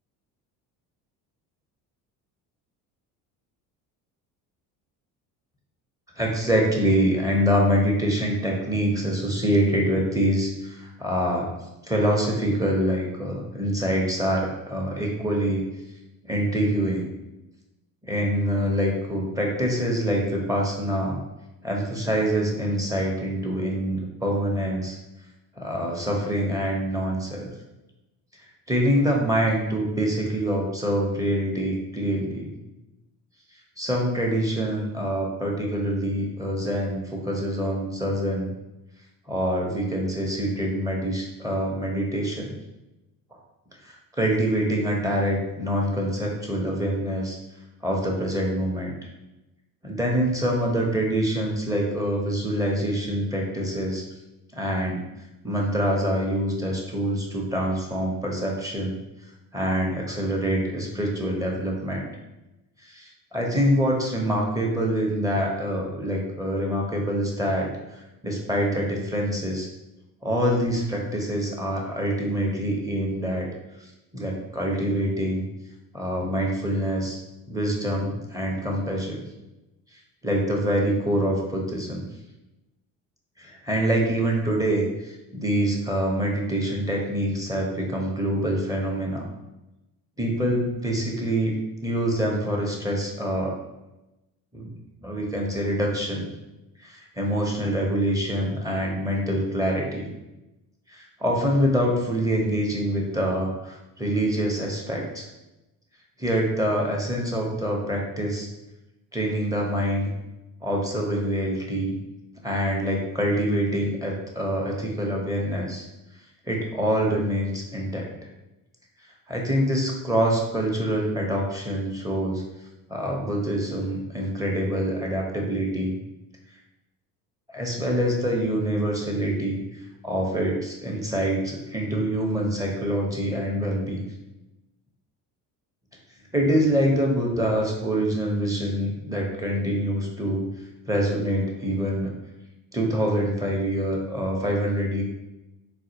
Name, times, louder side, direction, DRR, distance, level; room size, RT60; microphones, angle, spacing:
voice 1, 6.2-11.5 11.9-15.6 16.3-17.1 18.1-21.2 21.6-25.0 25.6-27.5 28.7-32.5 33.8-38.5 39.3-42.5 43.8-47.4 47.8-48.9 49.8-54.0 54.5-55.0 55.4-59.0 59.5-62.1 62.8-69.7 70.2-73.5 74.1-75.5 75.9-77.2 77.5-79.2 80.2-82.1 83.4-89.3 90.2-93.5 94.5-94.7 95.0-96.3 96.8-100.1 100.9-105.3 106.2-108.5 109.1-110.1 110.6-111.9 112.4-115.9 116.5-118.1 119.3-122.4 122.9-125.9 127.5-129.6 130.0-134.0 136.3-140.5 140.9-142.1 142.7-145.0, equal, 10° right, -1 dB, 0.6 m, -25 dB
4.0 x 2.2 x 2.7 m, 0.97 s
supercardioid pair, 90°, 40 cm